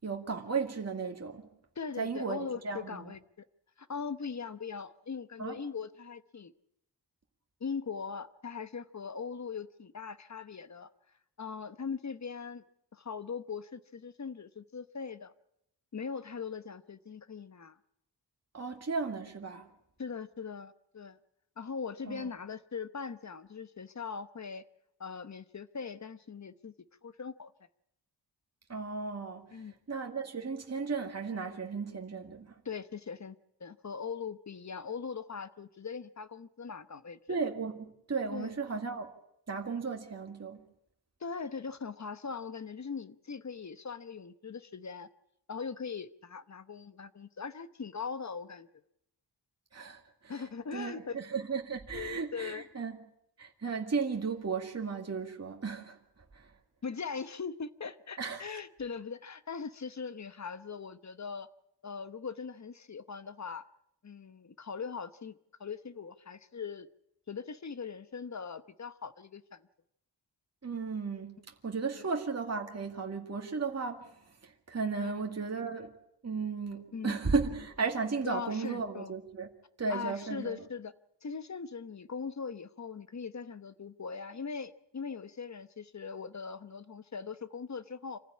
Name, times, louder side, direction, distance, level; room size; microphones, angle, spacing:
voice 1, 0.0-1.4 2.0-3.1 5.4-5.6 18.5-19.7 22.1-22.3 28.7-29.6 29.9-32.6 37.3-39.1 39.5-40.6 49.7-50.3 50.7-53.0 53.4-56.0 56.3-56.5 58.2-58.5 70.6-74.1 74.4-75.9 76.2-79.5 79.8-80.6, right 4 dB, 35° right, 2.1 m, -35 dB
voice 2, 1.8-3.4 3.8-6.5 7.6-10.9 11.4-12.6 12.9-15.3 15.9-17.8 20.0-21.2 21.6-24.6 25.0-26.7 27.0-27.5 29.5-29.7 32.6-37.4 38.3-38.5 41.2-45.1 45.5-48.7 50.3-51.2 51.9-52.6 56.8-61.5 61.8-63.6 64.0-66.9 67.3-69.6 72.0-72.1 75.0-75.1 76.9-77.2 78.2-79.1 79.9-80.9 81.2-88.2, left 5 dB, 40° left, 1.0 m, -40 dB
26.5 x 15.0 x 8.6 m
wide cardioid pair, 120°, 42 cm